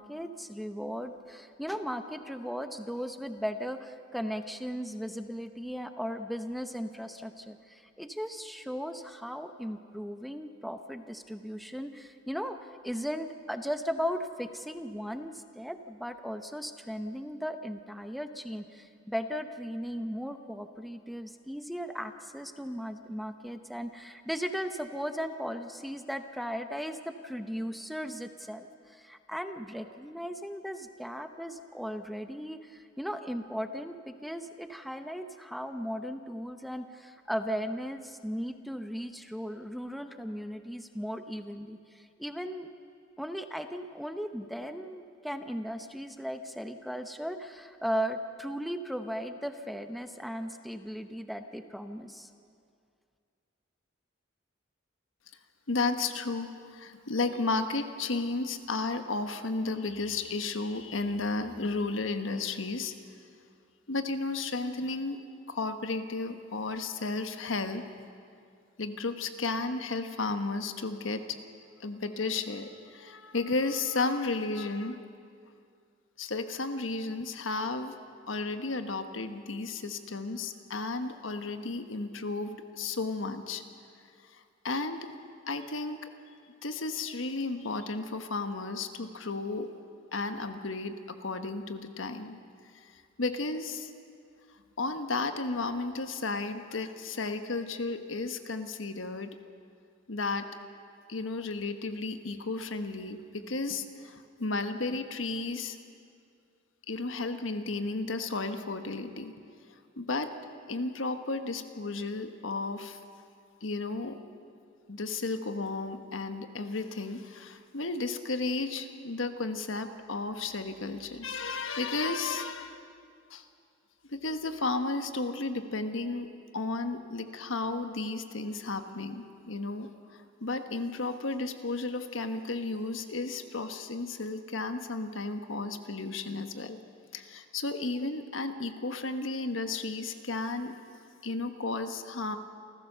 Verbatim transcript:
Markets reward, you know, market rewards those with better connections, visibility, uh, or business infrastructure. It just shows how improving profit distribution, you know, isn't uh, just about fixing one step, but also strengthening the entire chain. Better training, more cooperatives, easier access to mar- markets, and digital supports and policies that prioritize the producers itself. And recognizing this gap is already, you know, important because it highlights how modern tools and awareness need to reach rural, rural communities more evenly. Even only, I think only then can industries like sericulture uh, truly provide the fairness and stability that they promise. That's true. Like market chains are often the biggest issue in the rural industries. But you know, strengthening cooperative or self help, like groups can help farmers to get a better share. Because some religion, so like some regions have already adopted these systems and already improved so much. And I think this is really important for farmers to grow and upgrade according to the time. Because on that environmental side, that sericulture is considered that you know relatively eco-friendly because mulberry trees you know help maintaining the soil fertility, but improper disposal of you know the silkworm and everything will discourage the concept of sericulture because because the farmer is totally depending on like how these things happening you know but improper disposal of chemical use is processing silk can sometimes cause pollution as well. So even an eco-friendly industries can, you know, cause harm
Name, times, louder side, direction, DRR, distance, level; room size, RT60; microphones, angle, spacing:
voice 1, 0.0-12.6 12.8-42.7 43.2-52.3, equal, ahead, 7 dB, 0.8 m, -37 dB
voice 2, 55.7-62.9 63.9-65.2 65.5-67.8 68.8-71.4 71.8-75.0 76.2-77.9 78.3-83.6 84.3-85.0 85.5-86.0 86.6-89.7 90.1-92.4 92.7-93.9 94.8-99.4 100.1-100.5 101.1-105.8 106.9-109.3 110.0-110.3 110.7-113.0 113.6-114.2 114.9-122.9 123.3-123.4 124.1-126.3 126.5-136.8 137.1-140.7 141.2-142.4, left 3 dB, 80° left, 8 dB, 1.3 m, -33 dB
28.0 x 14.5 x 6.8 m, 2.3 s
head